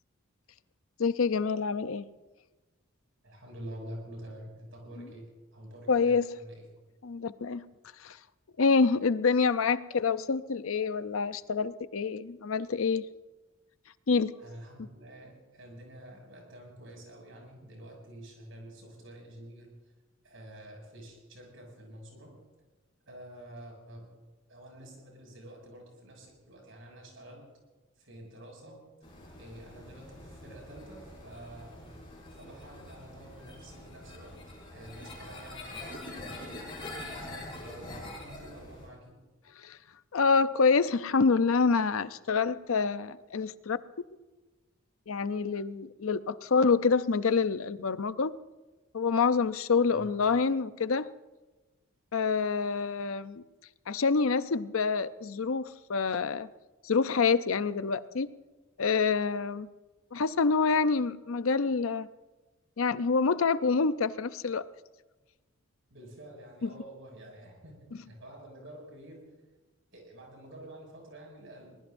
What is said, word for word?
ازيك يا جمال عامل ايه؟ الحمد لله، والله كله تمام. انت اخبارك ايه؟ اوضاعك في البلد كويس. عامله ايه؟ الحمد لله. ايه الدنيا معاك كده، وصلت لايه ولا اشتغلت ايه عملت ايه؟ احكيلي. انا الحمد لله الدنيا بقت تمام كويسه قوي، يعني دلوقتي شغال سوفت وير انجينير في شركه في المنصوره. آه، وانا لسه بدرس دلوقتي برضه في نفس الوقت، يعني انا اشتغلت في الدراسه. إيه، انا دلوقتي في فرقه ثالثه ف فبحاول بقى اطور نفسي في نفس الوقت، آه، بشتغل يعني كفرونت اند ديفلوبر. انت ايه الاخبار معاكي؟ اه كويس الحمد لله. انا اشتغلت انستراكتور يعني لل... للاطفال وكده في مجال ال- البرمجة. هو معظم الشغل اونلاين وكده. آه عشان يناسب آه، ظروف آه ظروف حياتي يعني دلوقتي. آه وحاسة ان هو يعني مجال، يعني هو متعب وممتع في نفس الوقت. بالفعل يعني اه والله يعني بعد ما جرب كتير، بعد ما جرب يعني فترة، يعني لقى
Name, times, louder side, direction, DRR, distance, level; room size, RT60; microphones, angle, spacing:
voice 1, 1.0-2.1 5.0-5.1 5.9-6.3 7.0-7.6 8.0-8.2 8.6-13.1 14.1-14.3 39.6-39.8 40.1-43.8 45.1-48.3 48.9-51.1 52.1-53.4 53.9-56.5 56.8-58.3 58.8-59.7 60.1-62.1 62.8-64.6 66.6-66.7, left 5 dB, 70° left, 13 dB, 0.6 m, -27 dB
voice 2, 3.2-5.3 5.5-6.6 14.4-19.7 20.2-22.3 23.1-24.1 24.5-27.4 28.0-28.8 29.4-31.8 32.4-34.3 34.7-36.5 37.6-39.1 49.9-50.1 65.9-69.2 69.9-71.8, right 1 dB, 60° right, 0 dB, 6.6 m, -48 dB
sound 1, 29.0-38.9, left 1 dB, 25° left, 6.0 m, -45 dB
23.0 x 20.0 x 2.6 m, 1.2 s
head